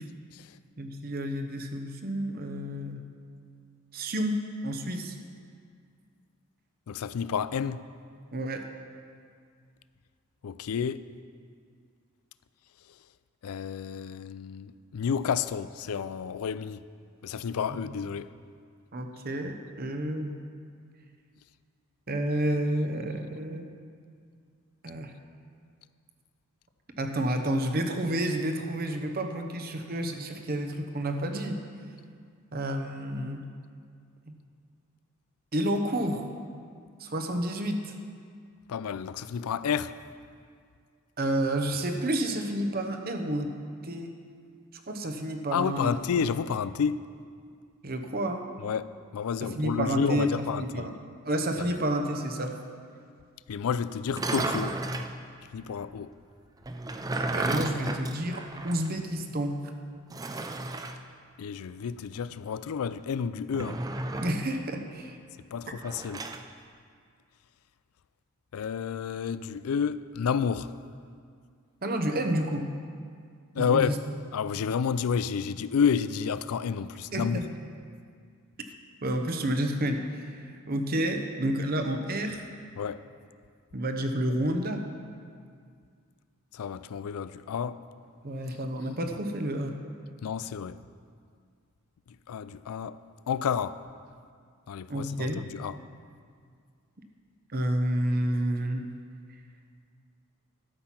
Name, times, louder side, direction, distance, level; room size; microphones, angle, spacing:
voice 1, 0.8-3.0 3.9-5.2 8.3-8.6 18.9-20.4 22.1-23.7 24.8-25.1 27.0-31.6 32.5-33.5 34.3-34.4 35.5-36.3 37.0-37.9 41.2-43.6 43.8-44.1 44.9-45.9 47.8-48.5 49.4-50.9 51.2-52.6 57.1-59.6 64.2-65.2 71.8-72.7 73.6-74.0 77.1-77.5 79.0-82.4 83.7-84.8 88.2-89.7 94.9-95.4 97.5-98.8, right 1 dB, 40° right, 0.9 m, -30 dB
voice 2, 6.9-7.8 10.4-11.0 13.4-16.8 17.2-18.3 38.7-40.0 45.5-47.1 48.6-50.9 53.5-54.8 55.5-56.1 61.4-63.8 65.5-66.3 68.5-70.7 73.5-74.0 74.3-77.4 82.8-83.0 86.5-87.8 90.2-90.8 92.3-93.0 93.3-93.8 94.7-95.8, left 6 dB, 75° left, 0.4 m, -30 dB
sound 1, 54.0-55.1 56.6-58.9 59.2-59.3 60.1-61.0 63.5-64.5 65.8-66.4, right 2 dB, 15° right, 0.4 m, -33 dB
12.5 x 7.6 x 5.9 m
head